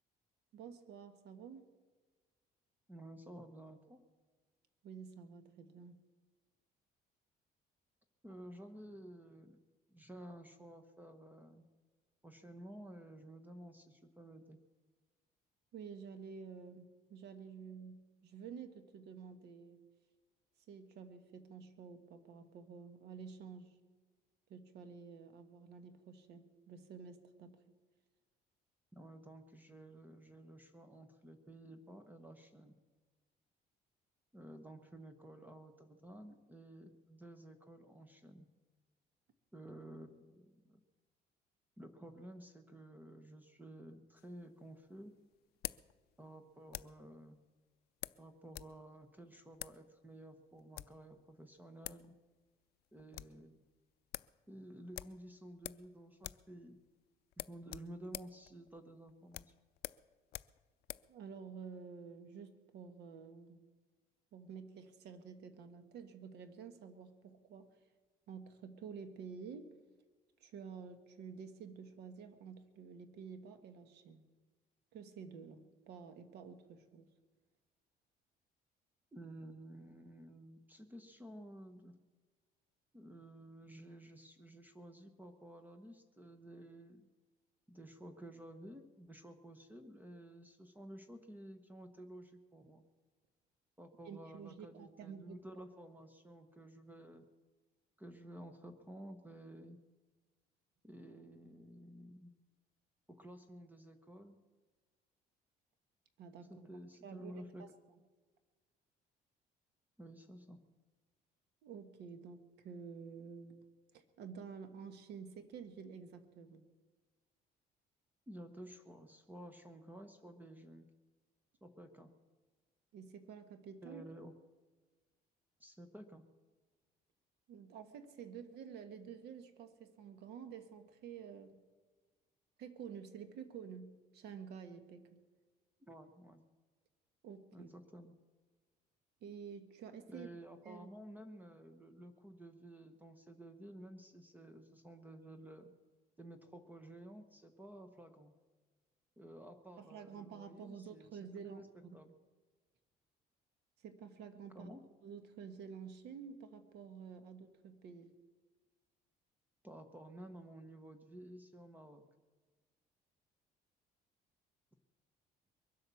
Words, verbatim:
Bonsoir, ça va? Ouais, ça va bien et toi? Oui, ça va très bien. Euh, j'avais, j'ai un choix à faire euh, prochainement et je me demande si tu peux m'aider. Oui, j'allais, euh, j'allais, je, je venais de te demander si tu avais fait ton choix ou pas par rapport au- à l'échange que tu allais euh, avoir l'année prochaine, le semestre d'après. Ouais, donc j'ai, le- j'ai le choix entre les Pays-Bas et la Chine. Euh, donc une école à Rotterdam et deux écoles en Chine. Euh, le problème, c'est que je suis très confus par rapport, euh, par rapport à quel choix va être meilleur pour ma carrière professionnelle et et les conditions de vie dans chaque pays. Je me je me demande si tu as des informations. Alors, euh, juste pour, euh, pour m'éclaircir l'idée dans la tête, je voudrais bien savoir pourquoi, entre tous les pays, tu as, tu décides de choisir entre le- les Pays-Bas et la Chine. Que ces deux-là, pas, et pas autre chose. Hum, c'est question. euh, de- euh, j'ai j'ai- j'ai choisi par rapport à la liste euh, des, des choix que j'avais, des choix possibles, et ce sont les choix qui, qui ont été logiques pour moi. Par Et rapport mais à la logique en qualité termes de, de de la quoi? formation que je vais, que je vais entreprendre et, et au classement des écoles. Ah, d'accord. Donc, C'était, tu as c'était vu le le réflexe. classement. Oui, c'est ça. Ok, donc euh, dans, en Chine, c'est quelle ville exactement? Il y a deux choix, soit Shanghai, soit Beijing, soit Pékin. Et c'est quoi la capitale? Et oh, c'est Pékin. En fait, ces deux villes, les deux villes, je pense qu'elles sont grandes et sont très, euh, très connues. C'est les plus connues, Shanghai et Pékin. Ouais, ouais, Ok. exactement. Et tu as essayé de Et faire... apparemment, même euh, le, le coût de vie dans ces deux villes, même si c'est, ce sont des villes, euh, des métropoles géantes, c'est pas flagrant. Euh, à pas part euh, flagrant le par rapport loyer, aux c'est, autres c'est villes très en... respectable. C'est pas flagrant par Comment? rapport aux autres villes en Chine ou par rapport euh, à d'autres pays? Par rapport même à mon niveau de vie ici au Maroc.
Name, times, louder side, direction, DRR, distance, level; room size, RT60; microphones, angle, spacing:
voice 1, 0.5-1.7 4.8-6.0 15.7-19.8 20.7-23.7 24.5-27.6 61.1-63.6 64.3-67.7 68.3-69.7 70.4-74.3 74.9-77.1 94.1-95.4 106.2-106.7 107.0-107.7 111.6-113.6 113.9-116.7 122.9-124.0 127.5-131.6 132.6-135.2 137.2-137.7 139.2-140.3 140.6-140.9 149.8-152.0 153.8-154.7 155.0-158.1, right 6 dB, 80° right, 10 dB, 1.6 m, -50 dB
voice 2, 2.9-4.1 8.2-9.6 9.9-11.7 12.2-14.6 28.9-32.8 34.3-38.5 39.5-40.8 41.8-45.1 46.2-47.4 48.2-52.1 52.9-53.6 54.5-56.8 57.4-59.5 79.1-82.0 82.9-87.1 87.7-92.8 93.8-97.3 98.0-99.8 100.8-102.3 103.1-104.4 106.5-107.6 110.0-110.6 118.3-120.9 121.6-122.1 123.8-124.3 125.6-126.3 135.8-136.4 137.5-138.1 140.1-145.7 146.2-148.3 149.2-151.1 151.4-152.1 154.5-154.8 159.6-162.1, right 1 dB, 10° right, 8 dB, 1.2 m, -53 dB
sound 1, 44.2-47.1 48.0-48.8 49.0-49.1 49.5-49.8 50.5-51.0 51.6-51.7 51.8-52.1 52.4-52.5 52.8-53.4 53.7-53.8 54.1-54.3 54.9-55.9 56.2-56.5 56.8-56.9 57.3-61.1, left 16 dB, 70° left, 0.4 m, -47 dB
22.5 x 8.0 x 7.1 m, 1.3 s
cardioid pair, 110°, 17 cm